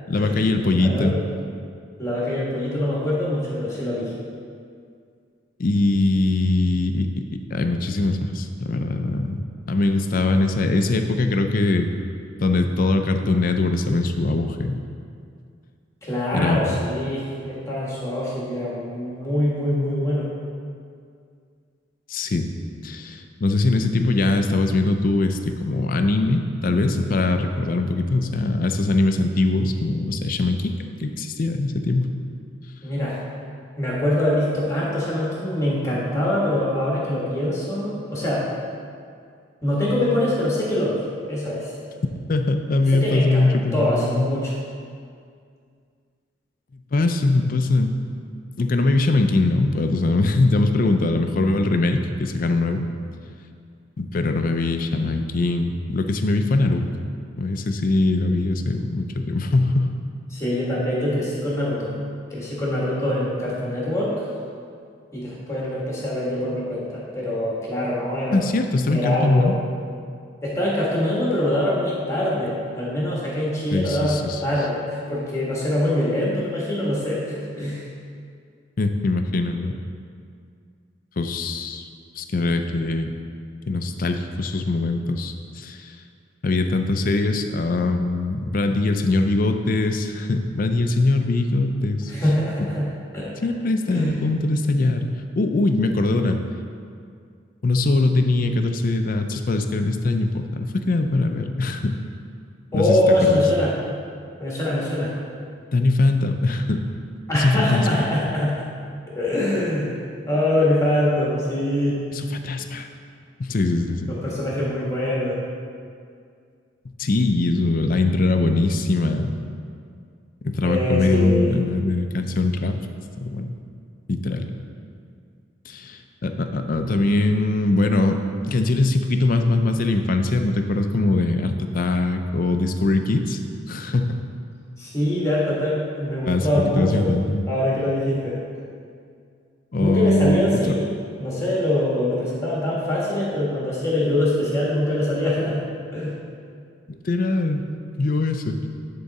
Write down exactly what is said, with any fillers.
La vaca y el pollito. La vaca y el pollito no me acuerdo mucho, pero sí la vi. Y hay muchísimos más, la verdad. A mí me gustaba en esa, esa época, creo que donde todo el Cartoon Network estaba en su auge. Claro, Era, sí, estaba en su auge y era muy, muy, muy bueno. sí. No sé si en ese tiempo ya estabas viendo tú este como anime, tal vez, para recordar un poquito, o sea, a esos animes antiguos, como, o sea, Shaman King, que existía en ese tiempo. Mira, me acuerdo haber visto harto Shaman King, me encantaba, pero ahora que lo pienso, o sea, no tengo memorias, pero sé que lo vi, esa es. A mí Sé me que me pasa mucho con encantó así anime. mucho. Me pasa, me pasa. Aunque no me vi Shaman King, ¿no? Pues, o sea, ya hemos preguntado, a lo mejor veo el remake que sacaron nuevo, pero no me vi Shaman King. Lo que sí me vi fue Naruto. Ese sí lo vi hace mucho tiempo. Sí, yo también, yo crecí con Naruto. Crecí con Naruto en Cartoon Network y después lo empecé a ver yo por mi cuenta. Pero claro, no, Ah, era, cierto, estaba en era Cartoon, ¿no? algo. Estaba en Cartoon Network, pero lo daban muy tarde. Al menos acá en Chile Sí, lo sí, daban sí, sí, sí. tarde. Porque no sé, era muy violento, me imagino, no sé. Eh, me imagino, ¿no? Pues, pues qué, qué, qué nostálgicos esos momentos. Había tantas series. Um, Brandy y el señor Bigotes. Brandy y el señor Bigotes. Siempre está a punto de estallar. Uh, uy, me acordé de una. Uno solo tenía catorce de edad. Sus padres crearon un extraño portal. Fue creado para ver. No sé si te Oh, eso me acuerdas. suena. Me suena, me suena. Danny Phantom. Es un fantasma. Oh, el Phantom, sí. Es un fantasma. Sí, sí, sí, sí. Los personajes muy buenos. Sí, y eso, la intro era buenísima. Entraba con Eh, medio una, sí. una canción rap. Esto, bueno, literal. Ah, ah, ah, ah, también, bueno, canciones así un poquito más, más, más de la infancia. ¿No te acuerdas como de Art Attack o Discovery Kids? Sí, de Art Attack me Más un gustaba poquito más mucho, infantil. ahora que lo dijiste. Nunca me salían O otra. así, no sé, lo, lo presentaban tan fáciles, pero cuando hacía el ayudo especial nunca me salía. Literal, yo ese.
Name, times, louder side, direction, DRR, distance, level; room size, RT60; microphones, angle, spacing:
voice 1, 0.1-1.2 5.6-7.3 7.5-9.4 9.7-11.9 12.4-14.8 16.3-16.6 22.1-22.5 22.8-30.7 31.0-32.1 42.3-44.3 46.9-47.9 48.6-52.9 54.0-57.0 57.4-59.9 68.3-69.6 73.7-74.4 78.8-79.7 81.2-81.8 82.2-83.1 83.7-85.9 86.4-92.1 93.4-95.1 95.4-96.4 97.6-102.0 102.7-103.4 105.7-106.8 107.3-108.0 112.1-112.9 113.4-114.1 117.0-119.3 120.4-122.8 123.2-123.5 124.1-124.5 125.7-128.2 128.5-133.4 133.7-134.2 136.2-137.5 139.7-140.7 147.0-147.7 148.0-148.6, left 2 dB, 45° left, 6 dB, 0.4 m, -22 dB
voice 2, 0.7-1.2 2.0-4.1 16.0-20.3 32.8-33.2 33.8-38.5 39.6-41.0 41.3-41.7 42.9-44.5 60.3-61.9 62.3-64.3 65.1-68.4 68.9-69.6 70.4-77.8 92.1-92.9 93.1-93.3 93.9-94.2 102.7-103.7 104.4-105.1 107.3-108.7 109.2-110.0 110.3-112.0 114.1-115.4 120.6-121.5 134.8-137.1 137.5-138.4 139.8-140.9 141.2-145.6 145.9-146.1, left 1 dB, 15° left, -6 dB, 1.6 m, -24 dB
10.5 x 3.8 x 4.1 m, 2.2 s
head